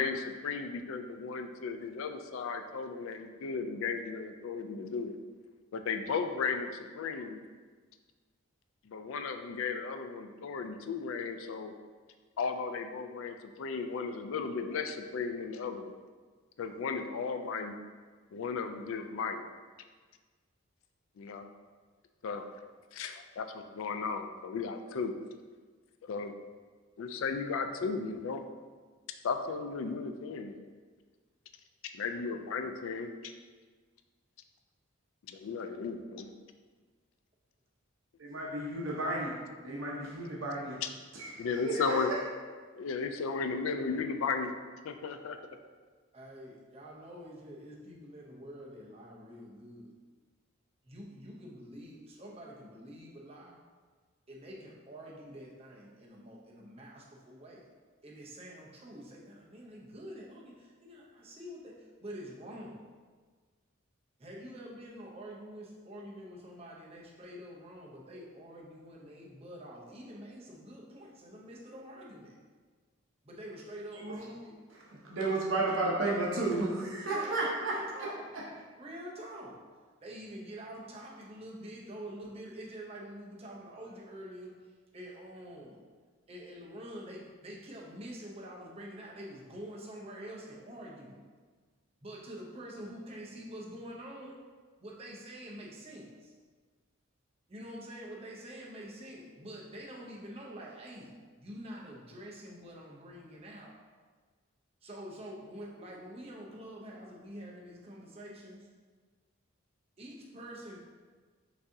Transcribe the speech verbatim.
reigned supreme because the one to his other side told him that he could and gave him the authority to do it. But they both reigned supreme, but one of them gave the other one authority to reign, so although they both reign supreme, one is a little bit less supreme than the other. Because one is almighty, one of them just mighty. You know? So that's what's going on. So we got two. So just say you got two, you know? Stop saying you're a Unitarian. Maybe you're a Binitarian. But you're not a Unitarian. They might be unibinding. They might be unibinding. Yeah, they somewhere. Yeah, they somewhere in the middle of unibinding. Hey, y'all know it's, it's people in the world that lie real good. You you can believe, somebody can believe a lie, and they can argue that thing in a in a masterful way. And they say I'm true. Say, nah, man, they good at arguing. You know, I see what they, but it's wrong. Have you ever been in an argument argument with somebody and they straight up wrong, but they arguing they butt off, even made some good points in the midst of the argument, but they were straight up wrong. They was right about a thing or two. Real talk. They even get out of topic a little bit, go a little bit. It's just like when we were talking to O J earlier, and um, and, and the run, they they kept missing what I was bringing out. They was going somewhere else and arguing. But to the person who can't see what's going on, what they saying makes sense. You know what I'm saying? What they saying makes sense. But they don't even know, like, hey, you not addressing what I'm bringing out. So, so when like when we on Clubhouse and we having these conversations, each person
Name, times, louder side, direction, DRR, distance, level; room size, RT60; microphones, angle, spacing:
voice 1, 0.0-5.2 5.7-7.4 8.8-11.7 12.4-15.9 16.6-17.7 18.3-19.5 21.2-21.5 22.2-22.5 22.9-25.1 26.0-26.3 27.0-28.4 29.2-30.6 31.8-33.3 35.3-36.3 40.8-40.9 41.4-42.1 42.8-44.6 44.8-45.4, left 5 dB, 75° left, 7 dB, 0.3 m, -35 dB
voice 2, 38.2-40.8 41.1-42.2 73.9-74.3 74.7-78.5, right 2 dB, 65° right, -4 dB, 0.7 m, -33 dB
voice 3, 45.4-45.7 46.1-49.9 50.8-53.6 54.3-57.7 58.0-62.8 64.2-72.4 73.2-74.5 77.1-78.3 78.8-79.6 80.0-85.8 86.3-91.3 92.0-94.4 94.8-96.3 97.5-103.8 104.8-108.7 110.0-110.8, equal, 30° right, -3 dB, 0.6 m, -46 dB
5.9 x 2.7 x 2.6 m, 1.5 s
head